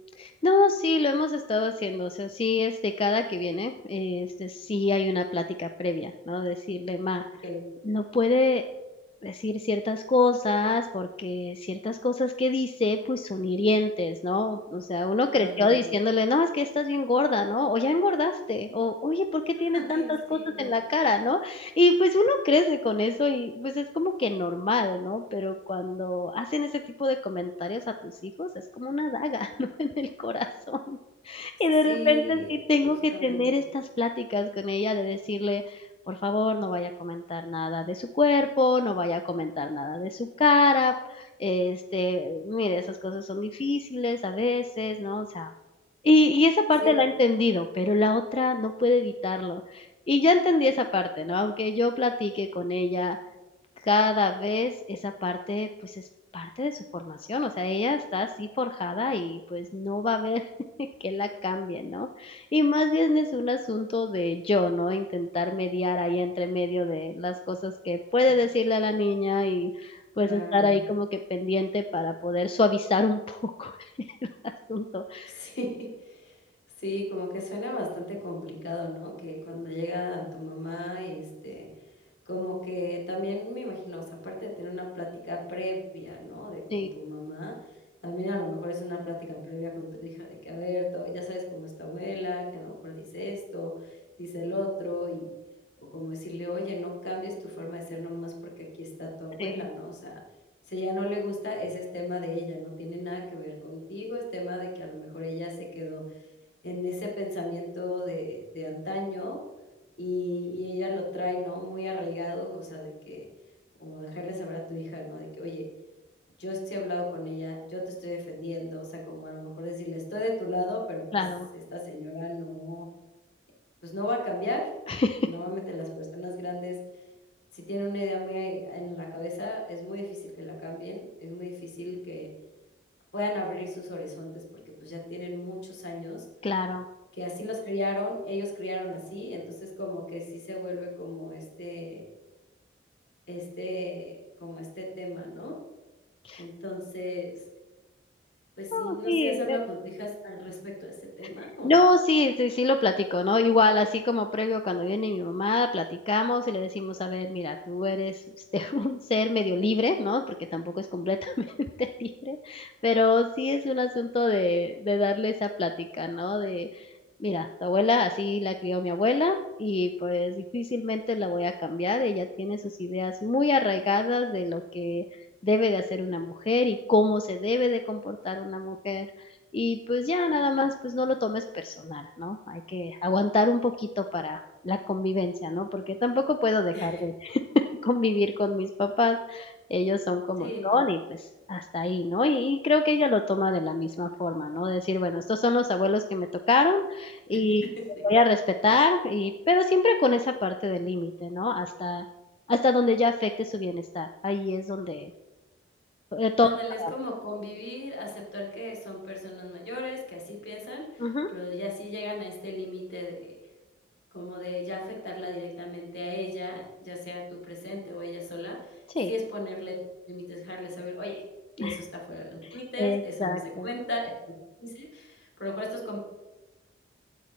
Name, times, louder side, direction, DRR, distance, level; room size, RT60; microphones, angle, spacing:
voice 1, 0.2-7.3 7.8-8.6 9.2-28.5 28.8-31.0 31.2-45.5 46.0-53.2 53.8-56.0 56.3-60.5 61.0-73.9 74.7-75.5 86.7-86.9 99.4-99.7 121.1-121.5 124.9-125.3 136.4-136.8 146.2-146.4 148.7-149.6 151.2-151.3 151.6-158.2 158.5-166.9 167.2-175.0 175.4-197.7 198.0-202.1 202.5-205.1 206.1-206.5 206.8-206.9 211.0-211.3 219.0-219.1 221.6-221.8 222.5-223.7, left 3 dB, 30° left, 8 dB, 0.4 m, -26 dB
voice 2, 15.3-15.9 19.7-20.7 31.8-32.5 32.8-33.6 46.8-47.0 70.2-70.8 75.3-76.4 76.8-81.7 82.3-87.6 88.0-95.3 95.9-100.2 100.7-106.0 106.6-109.4 110.0-113.2 113.8-115.6 116.4-121.2 121.5-122.9 123.8-124.7 125.3-126.8 127.5-132.3 133.1-134.4 134.8-136.2 137.1-142.0 143.3-144.1 144.4-145.5 146.4-147.4 148.6-151.8 186.7-187.0 190.4-190.9 197.3-197.7 206.4-213.3 214.1-219.7 220.1-221.2 221.6-224.1 224.6-226.0, left 1 dB, 70° left, 0 dB, 3.0 m, -35 dB
16.0 x 8.4 x 3.1 m, 1.1 s
head